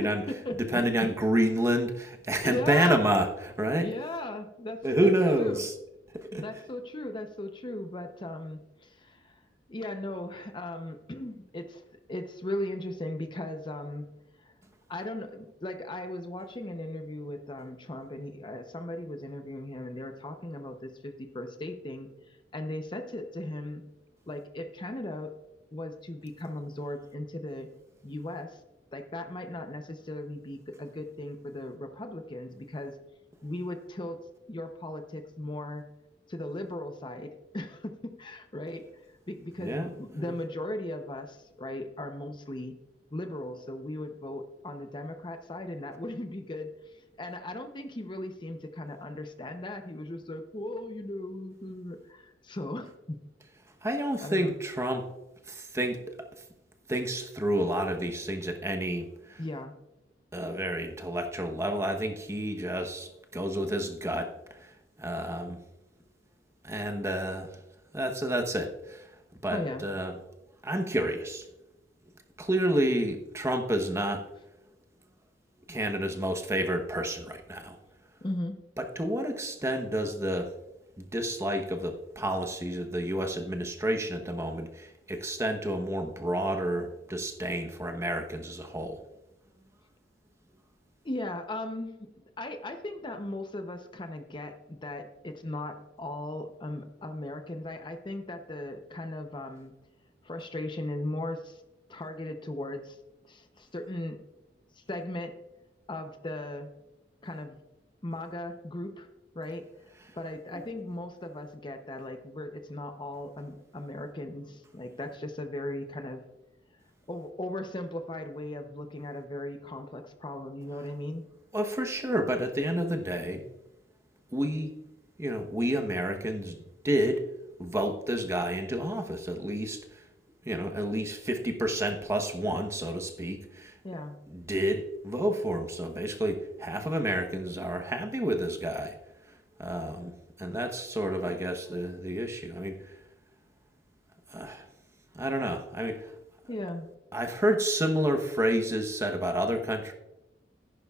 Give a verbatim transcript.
on, depending on Greenland and yeah. Panama, right? Yeah, that's but who so knows? True. That's so true. That's so true. But um, yeah, no, um, it's it's really interesting because um, I don't know. Like I was watching an interview with um, Trump, and he, uh, somebody was interviewing him, and they were talking about this fifty-first state thing, and they said to, to him, like, if Canada was to become absorbed into the U S, like that might not necessarily be a good thing for the Republicans, because we would tilt your politics more to the liberal side, right? Be- because yeah. the majority of us, right, are mostly liberals, so we would vote on the Democrat side, and that wouldn't be good. And I don't think he really seemed to kind of understand that. He was just like, whoa, you know. So I don't I think don't Trump think thinks through a lot of these things at any yeah uh, very intellectual level. I think he just goes with his gut, um, and uh, that's that's it. But oh, yeah. uh, I'm curious. Clearly, Trump is not Canada's most favored person right now. Mm-hmm. But to what extent does the dislike of the policies of the U S administration at the moment extend to a more broader disdain for Americans as a whole? Yeah, um, I, I think that most of us kind of get that it's not all um, Americans. I, I think that the kind of um, frustration is more targeted towards certain segment of the kind of MAGA group, right? But I, I think most of us get that, like, we're, it's not all um, Americans. Like, that's just a very kind of o- oversimplified way of looking at a very complex problem. You know what I mean? Well, for sure. But at the end of the day, we, you know, we Americans did vote this guy into office, at least, you know, at least fifty percent plus one, so to speak. Yeah. Did vote for him. So basically, half of Americans are happy with this guy. Um, and that's sort of, I guess, the, the issue. I mean, uh, I don't know. I mean, yeah. I've heard similar phrases said about other countries.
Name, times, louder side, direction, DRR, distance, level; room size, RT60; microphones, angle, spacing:
voice 1, 0.0-0.8 2.4-3.0 3.8-5.6 6.3-9.4 9.7-11.8 12.1-14.1 14.4-14.5 14.9-23.8 24.3-25.4 25.7-27.7 28.0-28.6 28.9-33.0 33.4-34.2 34.5-35.8 36.3-42.7 43.1-53.2 54.2-54.5 59.4-59.7 69.5-69.9 78.2-78.5 91.0-99.7 100.2-101.6 101.9-103.0 103.2-104.2 104.7-105.4 105.9-106.7 107.2-107.6 108.0-109.1 109.3-109.7 110.2-116.2 117.1-121.2 133.8-134.2 146.5-146.9, left 1 dB, 25° left, 7 dB, 0.7 m, -37 dB
voice 2, 0.7-3.9 4.8-5.7 6.1-6.4 39.6-39.9 40.2-40.3 53.8-55.1 55.5-56.0 56.9-59.4 60.3-64.3 64.6-64.7 65.0-65.6 66.6-67.5 67.9-69.1 69.4-70.1 70.6-71.4 72.4-74.3 75.7-77.8 78.8-80.5 81.0-89.0 110.5-110.6 121.5-123.4 124.3-124.7 125.2-126.6 126.8-127.2 127.6-130.0 130.4-133.7 134.3-138.9 139.6-140.1 140.4-143.0 144.3-144.6 145.1-146.1 147.1-149.9, right 1 dB, 15° right, 4 dB, 1.0 m, -29 dB
14.0 x 11.0 x 2.4 m, 0.96 s
head